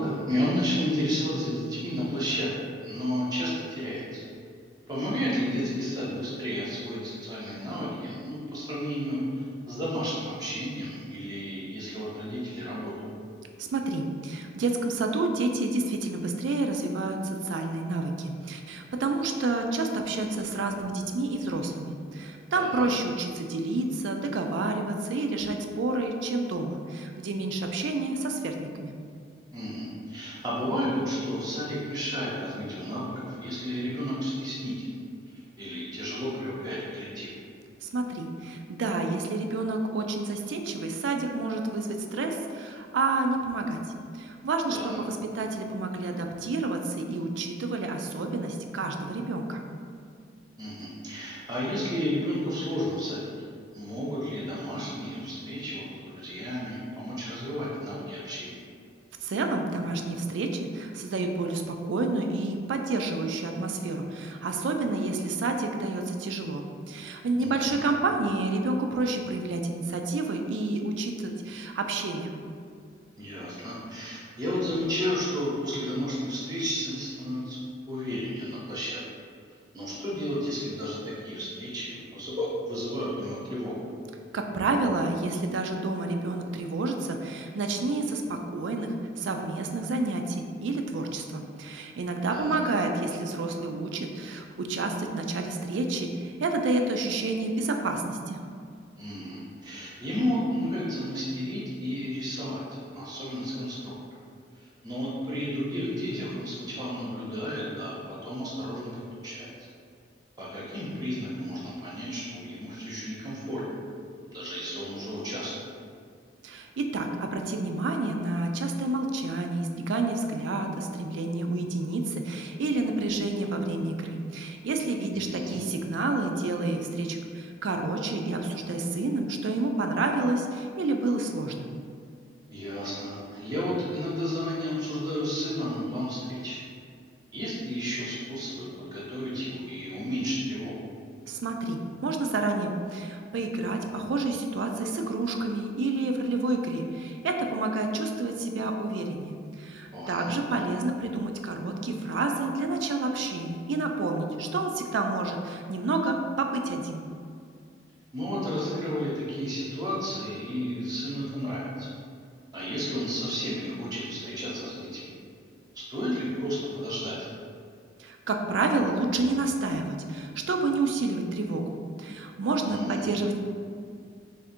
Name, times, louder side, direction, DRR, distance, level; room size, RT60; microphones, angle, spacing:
voice 1, 0.0-2.5 2.8-4.2 4.9-12.9 22.5-22.9 29.5-35.0 35.6-37.4 44.7-45.0 50.6-53.3 53.7-58.6 67.4-67.8 73.2-77.6 77.9-79.0 79.7-83.8 92.3-92.6 99.0-103.9 104.8-108.0 108.2-109.7 110.4-113.6 114.3-115.5 125.1-125.6 132.5-136.6 137.3-140.8 149.9-150.3 158.1-161.9 162.5-165.1 165.7-167.3 172.7-173.2, equal, 20° right, -7 dB, 0.8 m, -32 dB
voice 2, 13.6-28.9 37.8-43.8 44.2-49.6 59.2-72.3 84.3-98.4 116.4-131.5 141.3-157.0 168.0-173.4, right 3 dB, 80° right, 4 dB, 0.4 m, -29 dB
3.3 x 2.5 x 4.3 m, 2.2 s
head